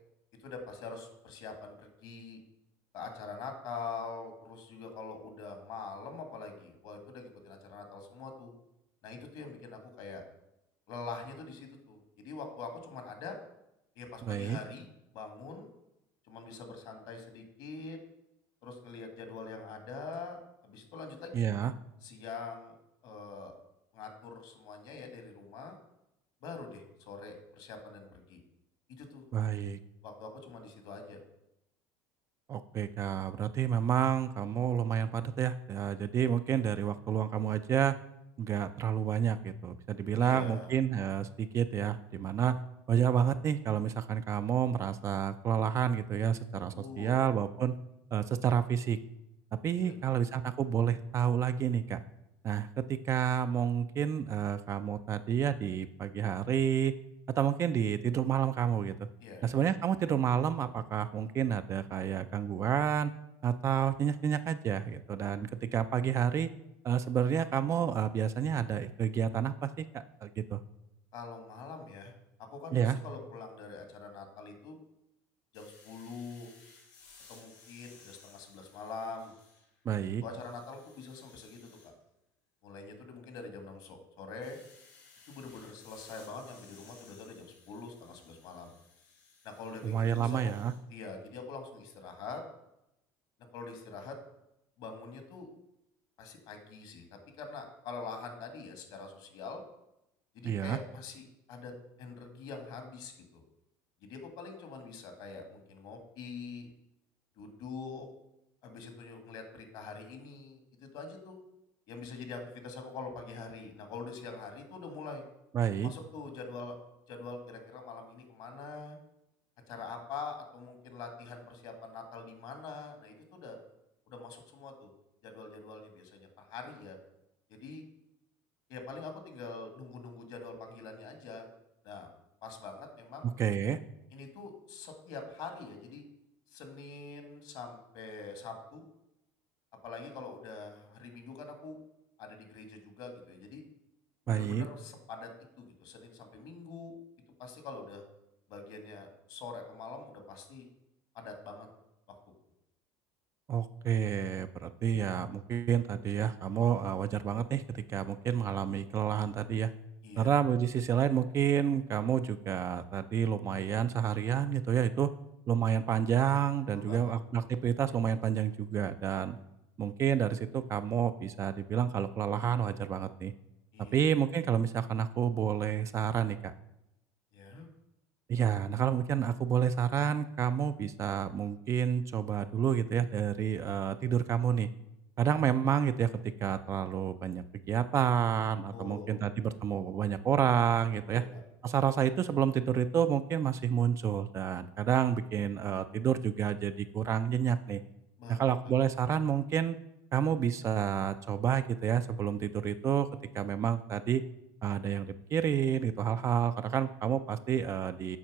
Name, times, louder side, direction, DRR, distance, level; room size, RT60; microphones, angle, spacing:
voice 1, 0.4-2.4 2.9-8.5 9.0-10.2 10.9-13.4 14.0-15.7 16.3-18.0 18.6-21.5 22.0-22.8 23.0-23.5 23.9-25.8 26.4-28.4 28.9-29.2 30.0-31.2 40.2-40.7 46.7-47.2 49.6-50.0 59.2-59.4 71.1-72.1 72.4-74.8 75.5-76.5 77.3-79.3 80.2-81.9 82.6-84.6 85.3-88.7 89.4-90.5 90.9-92.4 93.5-94.2 94.8-95.5 96.2-97.0 97.4-99.6 100.3-101.7 102.0-103.4 104.0-106.7 107.4-108.1 108.6-111.4 111.9-115.2 115.8-116.8 117.1-119.0 119.7-123.6 124.1-124.9 125.2-127.0 127.5-127.8 128.7-131.5 131.8-132.1 132.4-133.3 134.1-136.0 136.5-138.8 139.8-141.8 142.2-143.6 144.3-145.3 145.6-147.0 147.4-148.0 148.5-150.7 151.1-151.7 152.1-152.2 160.0-160.3 166.7-167.1 173.7-174.0 177.3-177.7 188.7-189.2 191.1-191.4 198.2-198.7, left 4 dB, 65° left, 6 dB, 1.7 m, -44 dB
voice 2, 14.2-14.6 21.3-21.7 29.3-29.8 32.5-38.0 38.4-42.6 42.9-47.8 48.1-49.0 49.5-52.0 52.4-56.9 57.3-59.1 59.4-63.1 63.4-66.5 66.8-70.6 72.7-73.0 79.8-80.2 89.8-90.7 100.4-100.8 115.5-115.9 133.2-133.8 144.3-144.7 153.5-159.7 160.2-165.1 165.5-169.4 169.8-173.3 173.9-176.5 178.3-184.7 185.2-191.2 191.6-197.8 198.3-199.8 200.1-203.1 203.3-204.2 204.6-208.2, right 8 dB, 35° right, 12 dB, 0.4 m, -29 dB
sound 1, 75.5-79.8 80.2-81.9 84.4-90.8, left 4 dB, 90° left, 3.4 m, -59 dB
7.2 x 4.4 x 6.1 m, 0.85 s
supercardioid pair, 105°, 8 cm